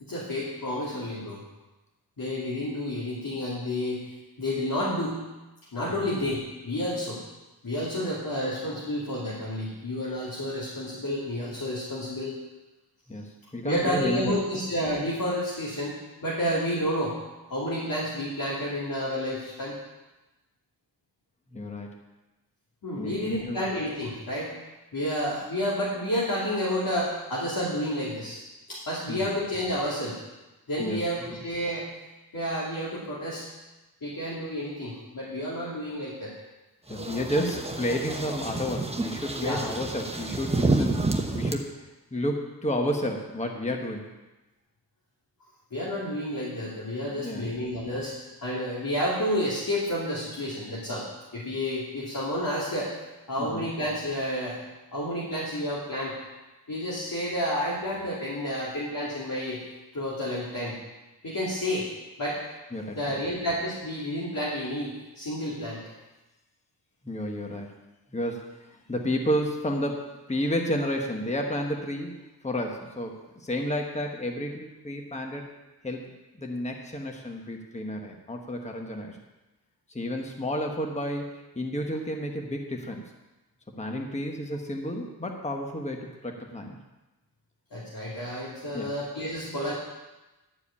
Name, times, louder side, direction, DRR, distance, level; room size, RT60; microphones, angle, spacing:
voice 1, 0.0-1.4 2.2-4.1 4.4-5.3 5.7-7.2 7.6-12.3 13.6-17.2 17.5-19.8 22.8-24.5 24.9-28.4 28.7-30.2 30.7-31.9 32.3-33.5 34.0-36.3 39.4-39.6 45.7-51.1 51.3-52.9 53.3-54.6 54.9-56.2 56.7-59.7 59.9-60.8 61.2-61.9 62.2-62.4 63.0-65.8 87.7-89.8, equal, 60° left, -8 dB, 2.7 m, -30 dB
voice 2, 13.1-14.4 21.5-21.9 23.0-23.6 29.1-29.3 30.8-31.0 36.9-41.7 42.1-44.1 47.1-47.5 53.4-53.7 62.7-63.1 67.0-67.7 68.1-68.5 68.9-72.2 72.4-75.5 75.8-76.1 76.4-79.2 79.9-81.3 81.5-83.0 83.8-86.8 88.7-88.9, equal, 20° left, 2 dB, 1.1 m, -31 dB
sound 1, 36.9-41.5, right 2 dB, 15° right, 0.9 m, -29 dB
12.0 x 4.9 x 8.4 m, 1.1 s
wide cardioid pair, 120°, 38 cm